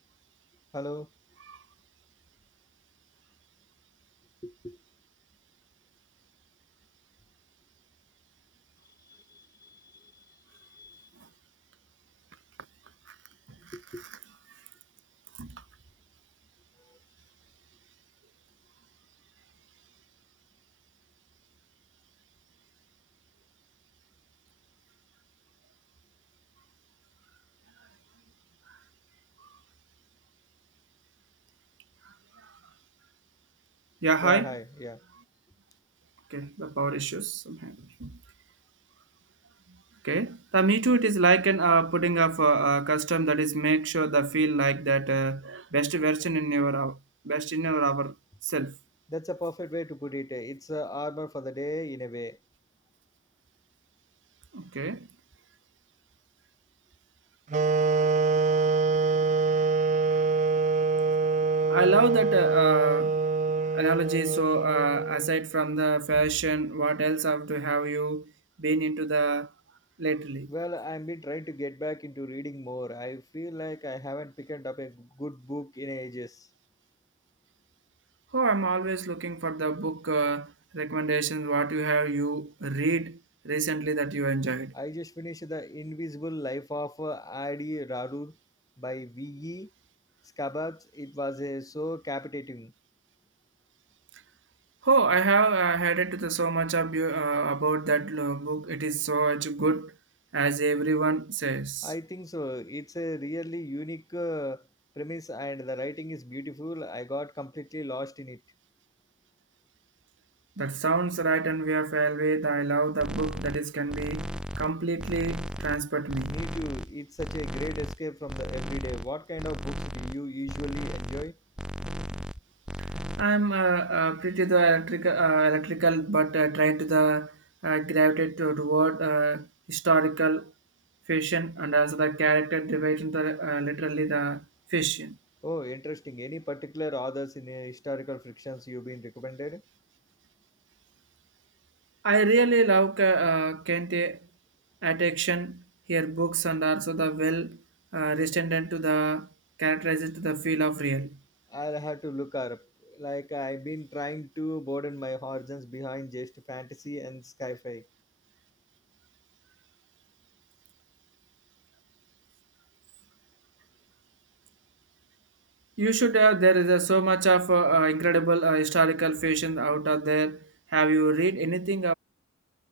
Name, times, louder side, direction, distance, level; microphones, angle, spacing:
voice 1, 0.7-1.1 4.4-4.8 9.1-10.3 10.5-11.1 13.7-14.0 16.9-17.0 34.2-35.0 49.1-52.4 70.5-76.5 84.7-88.4 88.8-89.7 90.4-92.7 101.8-104.7 105.0-108.4 116.3-121.4 135.4-139.6 151.5-157.9, left 1 dB, 20° left, 3.5 m, -36 dB
voice 2, 34.0-34.5 36.3-38.1 40.0-47.0 47.2-48.1 48.4-48.7 54.5-55.1 61.7-63.1 63.7-68.3 68.6-69.5 70.0-70.5 78.3-83.2 83.4-84.7 94.8-99.9 100.3-101.9 110.6-114.3 114.6-116.4 123.2-127.3 127.6-130.5 131.1-134.4 134.7-135.2 142.0-144.2 144.8-145.6 145.9-147.6 147.9-149.3 149.6-151.2 165.8-171.9, right 4 dB, 75° right, 1.2 m, -25 dB
sound 1, 57.5-65.5, right 4 dB, 35° right, 0.4 m, -25 dB
sound 2, 113.0-113.6 113.9-114.7 115.0-115.8 116.1-116.9 117.2-118.0 118.3-119.1 119.4-120.1 120.5-121.3 121.6-122.4 122.7-123.2, equal, 5° right, 3.0 m, -35 dB
head